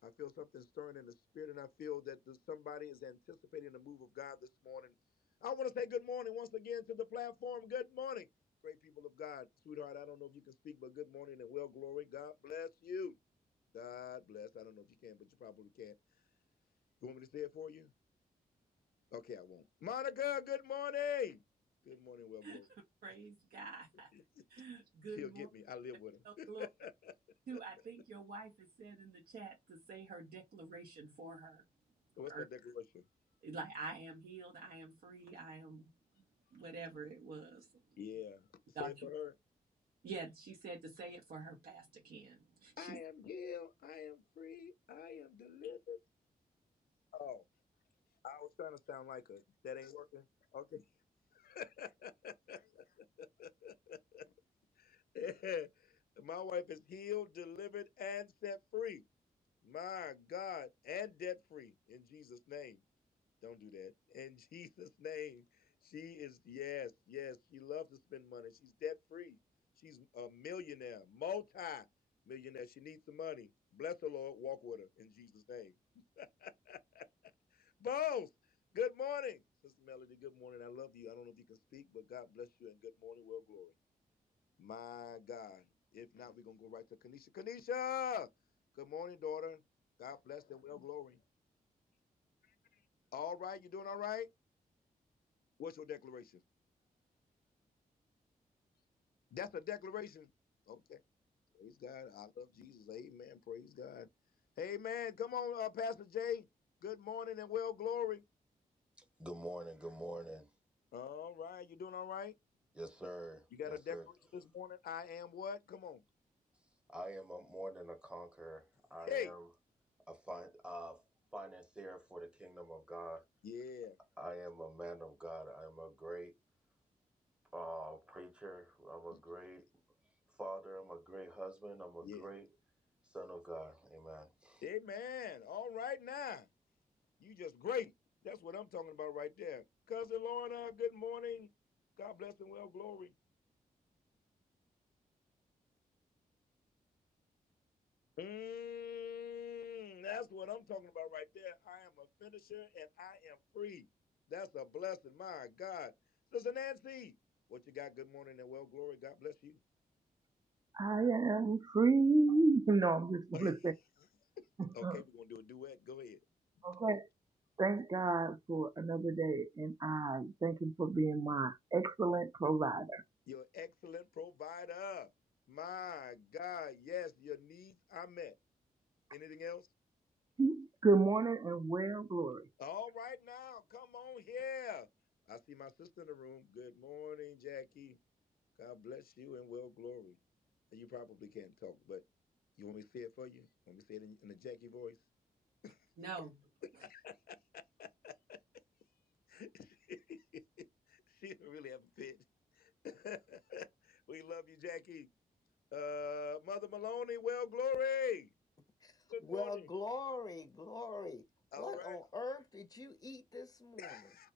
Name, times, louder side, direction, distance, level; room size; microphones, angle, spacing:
voice 1, 0.0-4.9 5.4-8.3 8.6-13.2 13.7-15.9 17.0-17.9 19.1-21.4 21.8-22.7 24.1-24.4 25.1-27.1 27.5-27.6 32.2-33.0 38.0-39.3 42.8-46.0 47.1-47.4 48.2-50.3 50.5-50.8 51.3-54.2 54.8-59.0 59.6-62.8 63.4-65.5 65.8-69.4 69.8-71.9 72.3-77.1 77.5-78.3 78.7-83.7 84.6-88.3 88.7-89.6 90.0-91.2 93.1-94.3 95.6-96.4 99.3-100.3 100.7-101.0 101.5-104.1 104.6-106.5 106.8-108.2 110.9-112.3 113.5-116.0 119.0-119.3 123.4-124.0 129.1-129.2 132.0-132.3 134.6-136.5 137.2-137.9 138.2-141.5 142.0-143.1 148.2-153.9 154.3-155.9 156.3-157.2 157.5-159.6 163.3-163.5 164.7-166.2 173.3-175.1 175.5-178.3 179.1-179.7 182.6-184.9 185.3-188.0 188.6-190.2 190.7-192.0 192.6-195.0 195.6-195.8 196.8-198.4 199.3-202.2 202.6-205.1 205.7-208.3 209.1-209.7 211.5-212.0 213.8-214.3, left 8 dB, 75° left, 0.4 m, -44 dB
voice 2, 23.0-24.1 24.5-25.5 26.5-26.7 27.5-31.6 32.3-32.4 33.4-35.9 36.5-37.7 38.8-38.9 40.0-43.0 196.0-196.3, right 4 dB, 80° right, 0.6 m, -48 dB
voice 3, 109.0-110.5 112.7-114.1 116.9-119.5 120.1-121.0 121.3-123.2 124.2-126.3 127.5-129.7 130.3-132.5 133.0-134.6, right 1 dB, 5° right, 0.9 m, -47 dB
voice 4, 160.7-163.7 164.6-165.0 166.6-167.1 167.6-173.0 180.4-182.5, right 3 dB, 25° right, 0.4 m, -32 dB
voice 5, 209.2-211.2 211.6-214.0, left 3 dB, 25° left, 0.5 m, -43 dB
2.2 x 2.1 x 2.8 m
cardioid pair, 60°, 16 cm